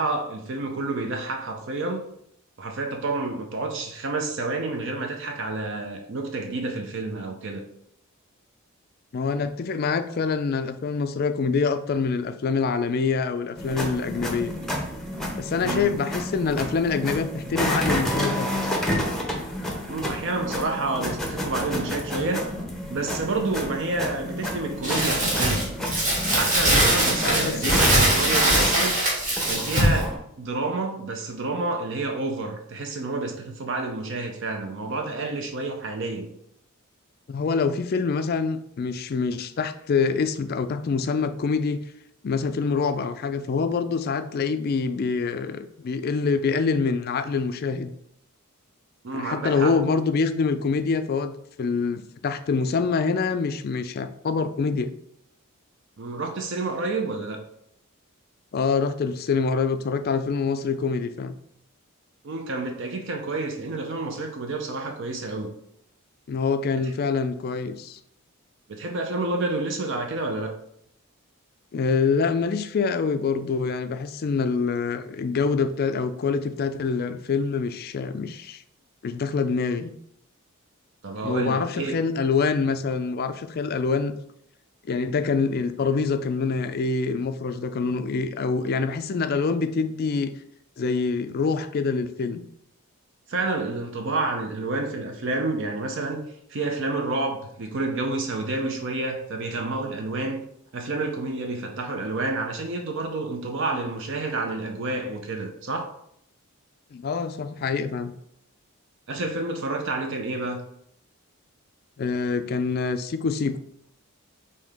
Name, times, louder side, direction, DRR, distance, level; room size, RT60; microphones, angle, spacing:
voice 1, 0.0-2.1 2.6-7.6 15.6-15.9 19.9-22.4 22.9-25.6 26.3-29.0 29.5-30.1 30.4-36.3 49.0-49.7 56.0-57.4 62.2-65.5 68.7-70.5 81.0-82.0 93.3-96.2 96.5-100.4 100.7-105.9 109.1-110.6, right 2 dB, 60° right, 4 dB, 0.6 m, -29 dB
voice 2, 9.1-14.5 15.4-18.5 27.2-27.7 37.3-41.8 42.2-47.9 49.1-54.9 58.5-61.4 66.3-68.0 71.7-78.6 79.0-79.9 81.2-84.1 84.8-90.3 90.8-92.4 106.9-108.1 112.0-113.6, left 5 dB, 45° left, 10 dB, 0.3 m, -25 dB
sound 1, 13.6-30.2, left 1 dB, ahead, 0.7 m, -30 dB
Crumpling crinkling, 24.8-30.0, right 1 dB, 35° right, 1.4 m, -21 dB
5.4 x 2.8 x 3.5 m, 0.73 s
head